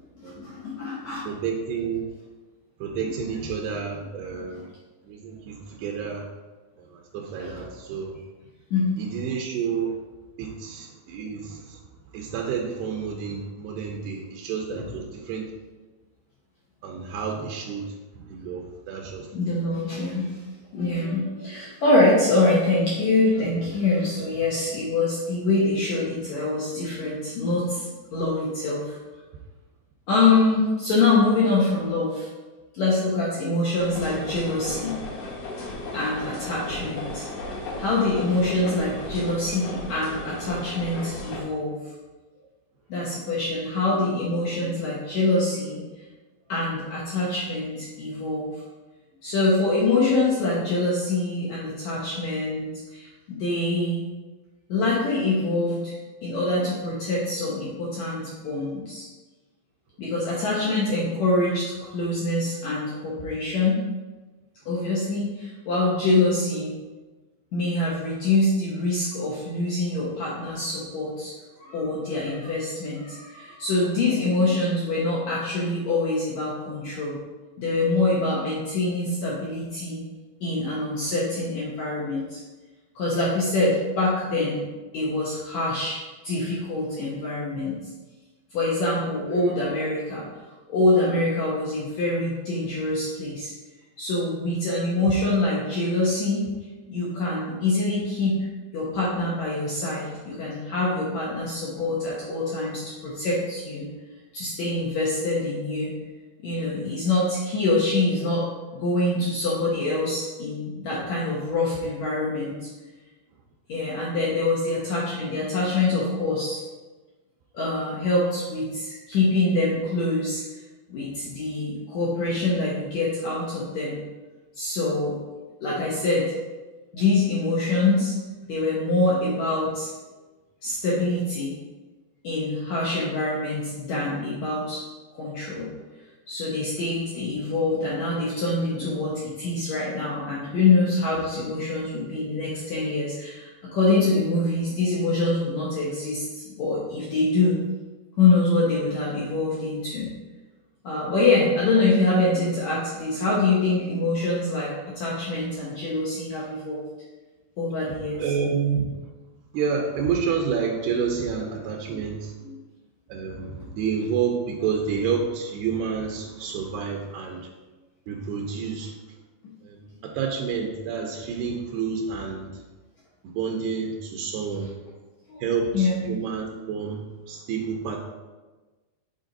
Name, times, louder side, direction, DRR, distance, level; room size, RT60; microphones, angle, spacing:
voice 1, 0.2-1.2 7.4-7.5 8.7-9.0 19.3-20.4 20.7-29.0 30.1-32.3 32.7-35.0 35.9-37.3 37.8-41.7 42.9-45.8 46.5-48.5 49.2-54.0 54.7-59.1 60.0-63.8 64.6-66.7 67.5-71.3 71.6-77.1 77.6-80.0 80.4-82.4 82.9-84.6 84.9-87.8 88.5-90.2 90.7-93.5 94.0-96.5 96.9-98.5 98.7-103.9 104.3-105.9 106.4-108.5 108.7-112.7 113.7-116.6 117.5-120.4 120.9-124.0 124.5-125.2 125.6-126.4 126.9-128.1 128.5-129.9 130.6-131.5 132.2-134.8 135.1-135.7 136.3-147.6 148.2-150.1 150.8-156.8 157.6-158.2 161.9-162.0 162.4-162.5 175.3-175.4 175.7-176.0, left 2 dB, 90° left, -6 dB, 1.5 m, -25 dB
voice 2, 1.3-2.1 2.8-4.7 5.0-6.3 6.8-8.2 9.0-10.0 10.4-11.8 12.1-15.5 16.8-19.3 158.1-158.9 159.5-162.3 163.1-167.5 168.1-169.0 169.6-172.6 173.2-174.7 175.4-178.0, right 6 dB, 85° right, 1 dB, 2.6 m, -29 dB
sound 1, 33.8-41.4, left 2 dB, 70° left, 1.5 m, -35 dB
8.2 x 4.5 x 3.9 m, 1.2 s
omnidirectional pair, 4.9 m